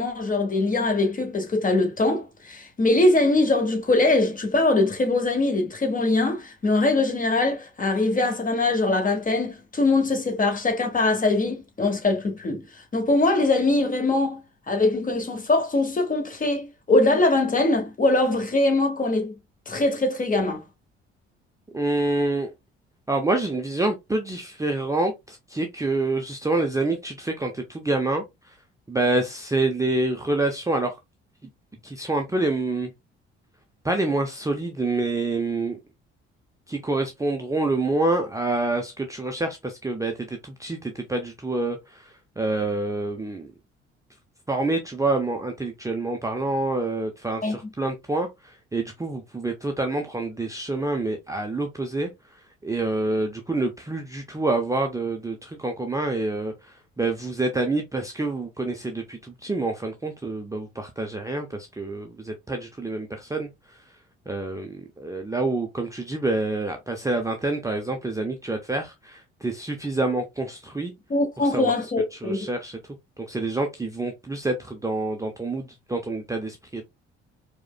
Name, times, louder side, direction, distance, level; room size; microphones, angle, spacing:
voice 1, 0.0-12.6 12.9-14.4 14.7-19.3 19.7-20.6 47.4-47.6 71.1-72.5, left 2 dB, 25° left, 1.2 m, -22 dB
voice 2, 21.7-22.5 23.1-28.6 28.9-31.0 31.8-32.9 33.8-35.8 36.7-43.5 44.5-63.8 64.3-70.9 71.4-71.8 72.1-72.8 73.2-76.8, right 2 dB, 10° right, 0.6 m, -27 dB
4.7 x 2.2 x 2.2 m
figure-of-eight pair, 45°, 32 cm